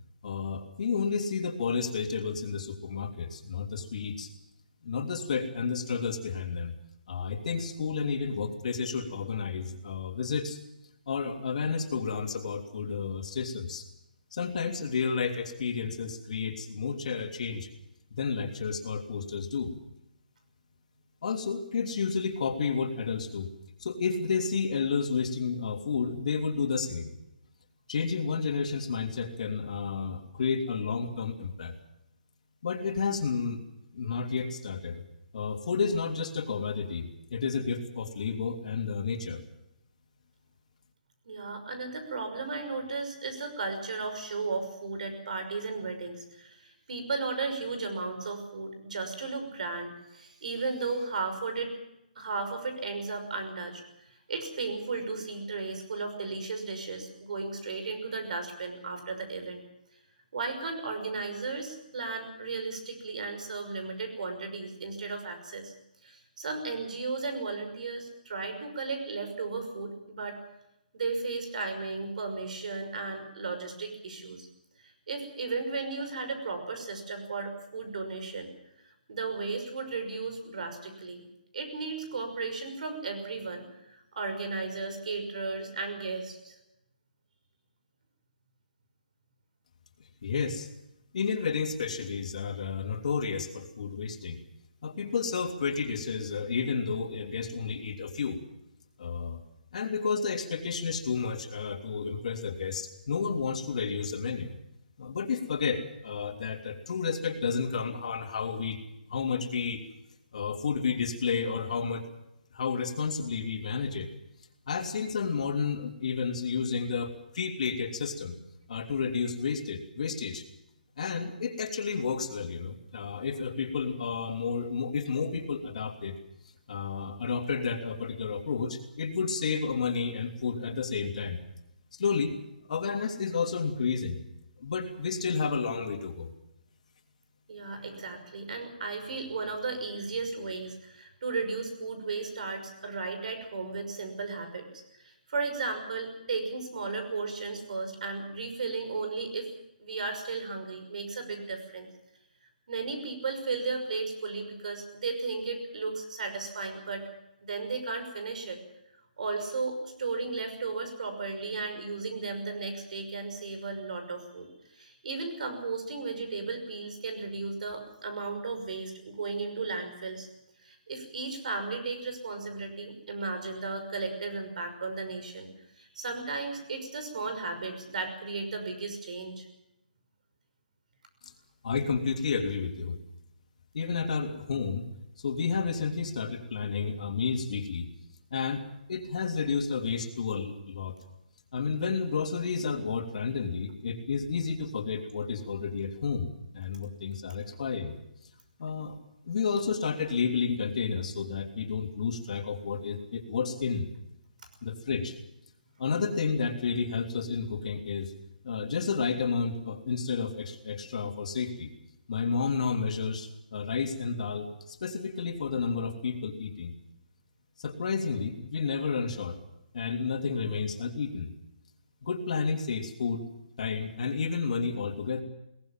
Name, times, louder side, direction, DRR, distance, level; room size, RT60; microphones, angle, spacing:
voice 1, 0.2-4.3 4.8-6.7 7.1-10.6 11.1-13.8 14.3-17.7 18.2-19.7 21.2-23.5 23.8-27.1 27.9-31.7 32.6-33.6 33.9-35.0 35.3-39.4 90.2-90.7 91.1-94.4 94.8-98.4 99.0-99.4 99.7-104.5 105.0-108.8 109.1-109.8 110.3-112.0 112.5-114.1 114.7-118.4 118.7-120.4 121.0-126.2 126.7-131.4 131.9-132.4 132.7-134.2 134.6-136.3 181.6-183.0 183.7-184.9 185.2-187.9 188.3-188.6 188.9-190.9 191.5-196.3 196.5-197.9 198.6-199.0 199.3-203.9 204.6-205.1 205.8-208.1 208.4-211.7 212.1-216.7 217.6-219.4 219.7-221.3 222.0-223.2 223.6-225.2, left 5 dB, 50° left, 5 dB, 3.1 m, -31 dB
voice 2, 41.2-51.7 52.2-59.6 60.3-65.7 66.0-70.4 70.9-74.5 74.8-78.5 78.8-81.2 81.5-86.6 137.5-149.5 149.8-151.9 152.7-157.1 157.4-158.6 159.2-170.3 170.6-175.5 175.8-179.5, right 4 dB, 55° right, 8 dB, 6.0 m, -35 dB
22.0 x 18.5 x 7.5 m, 0.86 s
hypercardioid pair, 170°, 5 cm